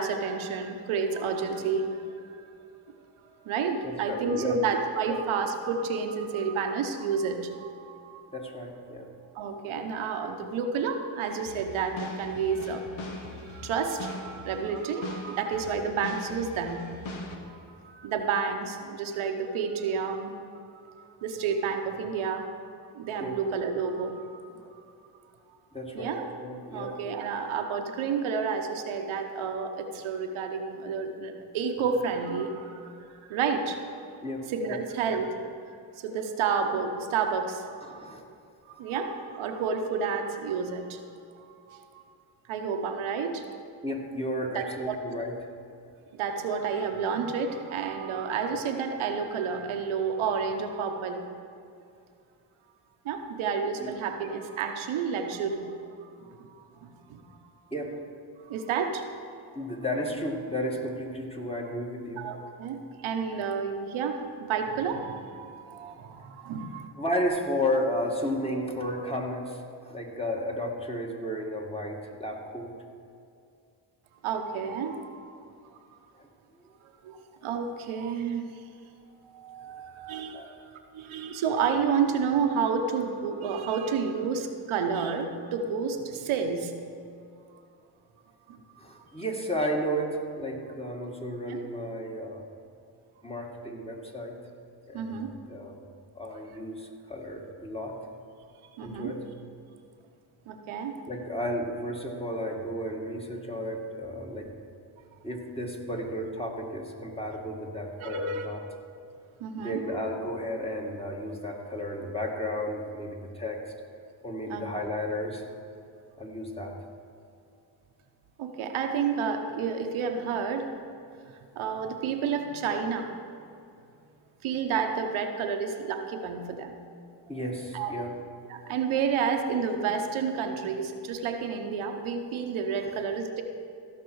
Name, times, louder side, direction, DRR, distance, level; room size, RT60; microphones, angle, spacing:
voice 1, 0.0-2.4 3.4-8.2 9.3-12.8 13.3-17.0 17.4-20.4 20.9-22.5 22.9-24.6 25.9-26.3 26.7-33.8 34.5-35.5 36.0-38.2 38.8-41.0 41.3-42.1 42.5-43.5 44.5-45.0 46.1-51.3 53.0-57.2 58.4-59.1 62.2-66.9 74.2-75.5 77.0-78.4 79.2-80.5 80.9-86.7 88.5-88.6 91.5-91.6 94.9-95.4 98.7-99.2 100.5-101.0 108.0-108.5 109.4-109.8 114.5-114.6 118.4-120.7 121.3-123.2 124.4-126.7 127.7-128.0 128.5-133.4, right 5 dB, 90° right, 5 dB, 0.9 m, -30 dB
voice 2, 3.8-4.6 5.1-5.2 8.3-9.1 23.2-23.4 25.7-26.9 34.2-34.8 37.8-38.2 43.8-45.4 53.8-53.9 57.7-58.0 59.6-62.3 67.0-72.8 76.2-76.3 80.3-80.5 88.8-92.4 93.2-94.4 94.9-95.8 96.2-98.0 98.8-99.2 101.1-104.5 105.2-108.6 109.6-113.7 114.2-115.4 116.2-116.7 127.3-128.2, equal, 10° left, 0 dB, 1.9 m, -33 dB
sound 1, 11.2-17.4, left 2 dB, 75° left, 1.4 m, -41 dB
16.0 x 5.9 x 4.7 m, 2.5 s
supercardioid pair, 50°, 47 cm